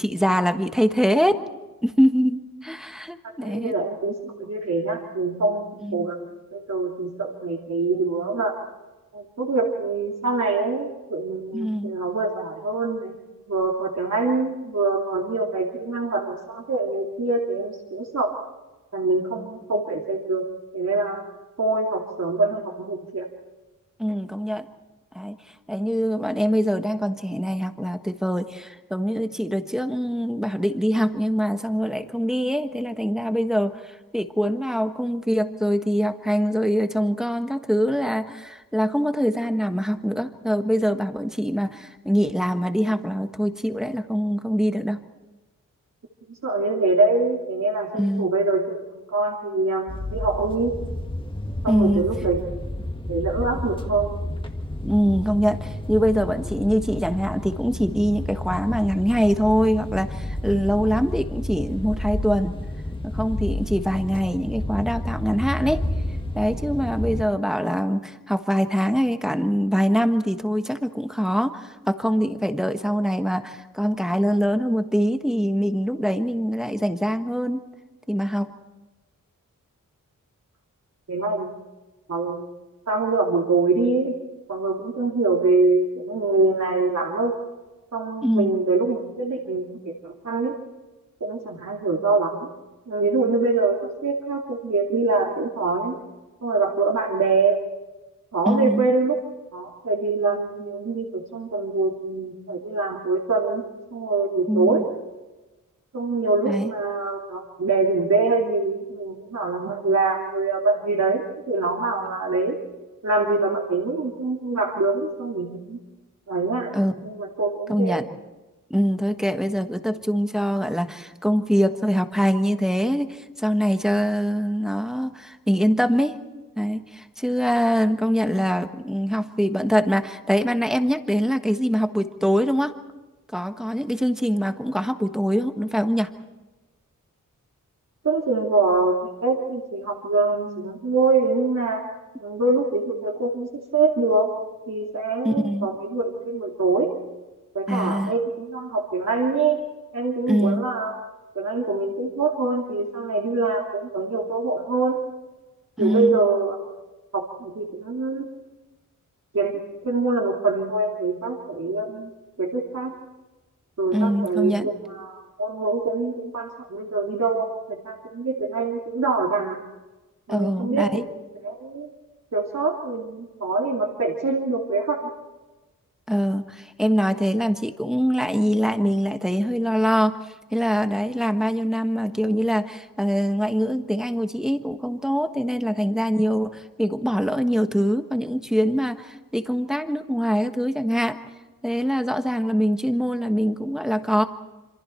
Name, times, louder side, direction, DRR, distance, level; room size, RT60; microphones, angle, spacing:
voice 1, 0.0-1.4 1.8-3.7 5.8-6.1 11.5-11.9 24.0-24.7 25.1-25.3 25.7-45.0 47.9-48.3 51.7-52.0 54.8-62.6 63.0-65.9 66.3-77.6 78.1-78.5 88.2-88.5 98.5-98.9 104.5-104.8 106.4-106.7 116.7-116.9 117.7-118.1 118.7-126.2 126.6-132.7 133.3-136.1 145.2-145.7 147.7-148.1 150.3-150.7 155.8-156.2 163.9-164.7 170.3-171.0 176.1-191.2 191.6-194.2, equal, ahead, 7 dB, 1.3 m, -23 dB
voice 2, 3.4-6.2 6.5-8.6 9.1-13.1 13.5-18.3 18.9-20.4 20.7-21.2 21.6-23.3 46.3-48.8 49.1-50.7 51.6-52.4 53.1-54.1 81.1-81.5 82.1-82.4 82.9-84.1 84.5-87.3 87.9-90.5 91.2-92.5 92.9-93.8 94.0-96.0 96.4-97.5 98.3-99.2 99.5-103.6 103.9-104.8 105.9-112.6 113.0-115.8 116.3-116.7 117.0-118.0 138.0-138.9 139.2-141.8 142.2-144.3 144.7-146.9 147.5-149.6 149.9-151.0 151.3-155.0 155.8-156.7 157.1-158.3 159.3-162.1 162.4-162.9 163.8-169.6 170.3-171.2 171.4-171.9 172.3-175.0, right 3 dB, 55° right, -1 dB, 2.5 m, -24 dB
sound 1, 49.9-67.2, left 1 dB, 15° left, 1.8 m, -31 dB
27.0 x 26.5 x 4.5 m, 1.1 s
wide cardioid pair, 125°, 33 cm